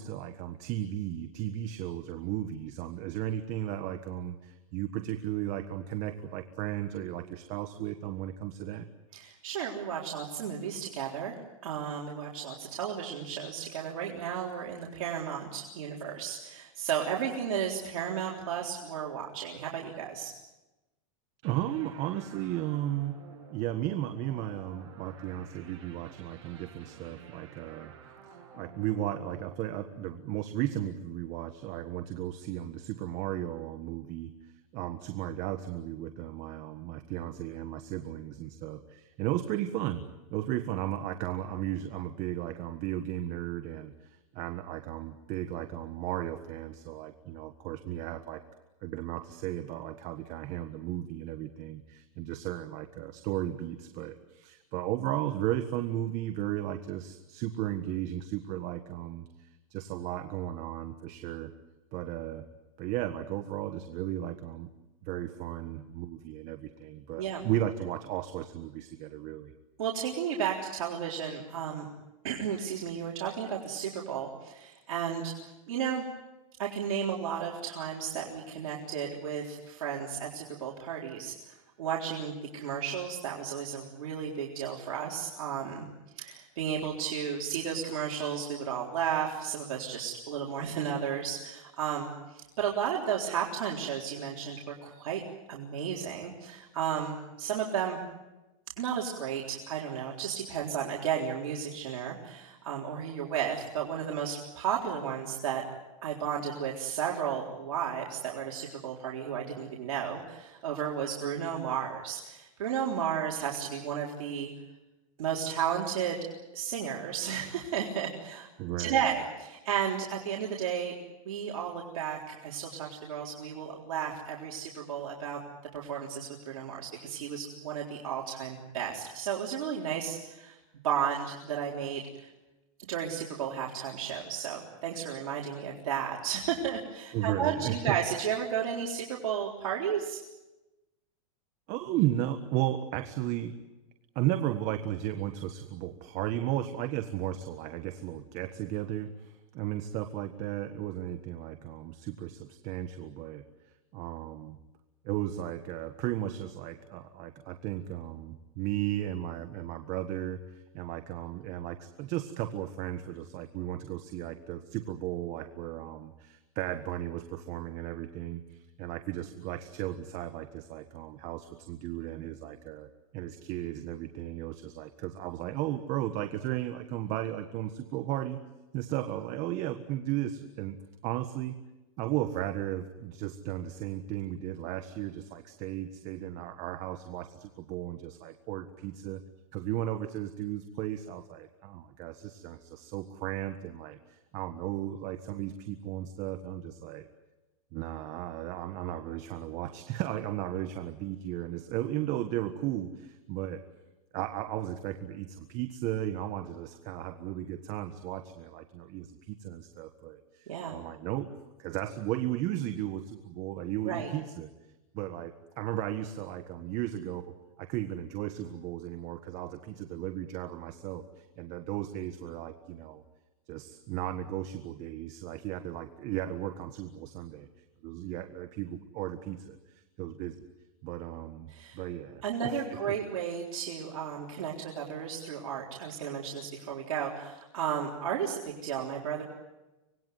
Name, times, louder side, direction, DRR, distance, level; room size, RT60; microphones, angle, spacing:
voice 1, 0.0-8.8 21.4-23.2 23.5-27.9 28.3-48.4 48.8-61.5 61.9-62.5 62.8-64.7 65.0-69.5 118.6-119.0 137.1-138.0 141.7-143.6 144.1-153.5 153.9-154.6 155.0-178.4 178.7-180.8 181.0-181.6 182.0-189.2 189.5-197.1 197.7-203.6 204.1-211.3 211.6-214.5 214.9-223.0 223.5-227.5 227.8-230.4 230.8-232.6 232.9-233.0, right 13 dB, 45° right, 8 dB, 1.5 m, -35 dB
voice 2, 9.1-20.3 67.2-67.5 69.8-71.9 72.2-76.0 76.6-85.9 86.2-95.2 95.5-98.0 98.8-105.6 106.0-114.5 115.2-116.3 116.5-118.5 118.8-120.9 121.3-125.4 125.7-130.6 130.8-132.3 132.9-140.2 210.5-210.8 213.8-214.1 231.5-231.8 232.2-239.2, right 8 dB, 80° right, -2 dB, 3.9 m, -33 dB
sound 1, 21.4-30.8, right 7 dB, 60° right, 7.4 m, -52 dB
25.5 x 19.5 x 9.5 m, 1.0 s
supercardioid pair, 140°, 18 cm